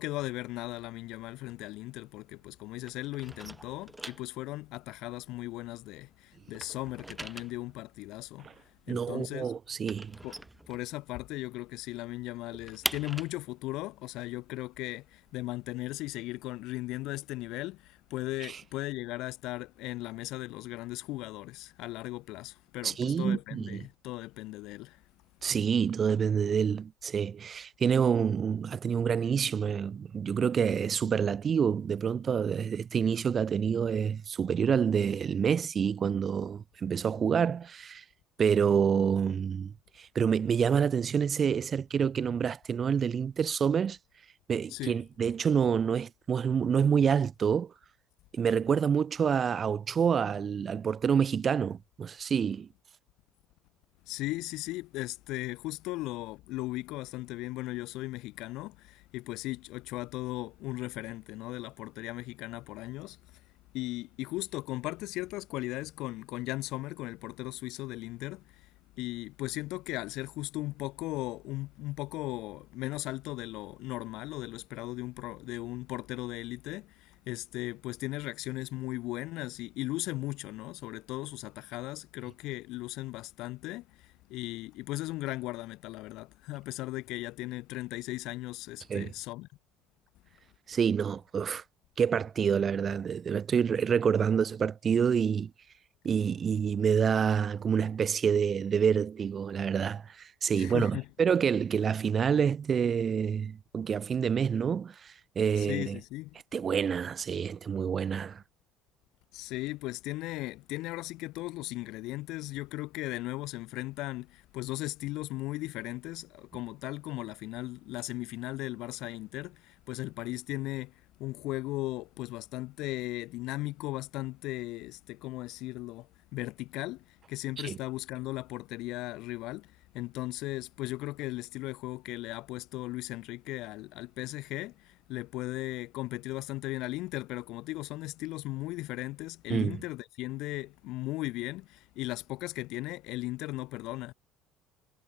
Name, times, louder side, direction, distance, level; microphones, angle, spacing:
voice 1, 0.0-9.5 10.2-10.4 10.7-25.0 44.7-45.0 54.1-63.4 63.7-89.5 100.5-101.1 105.6-106.4 109.3-144.1, left 19 dB, 65° left, 7.2 m, -37 dB
sound 1, 1.1-2.6 2.8-6.0 6.3-11.4 11.7-11.8 12.1-15.8, right 1 dB, 10° right, 5.2 m, -43 dB
voice 2, 8.9-10.2 18.4-18.6 22.8-23.8 25.4-38.0 38.4-44.0 44.5-47.7 48.3-52.7 88.9-89.1 90.7-91.6 92.0-95.5 96.0-106.0 106.5-108.4 127.6-127.8 139.5-139.8, right 7 dB, 40° right, 1.4 m, -28 dB
hypercardioid pair, 65°, 0 cm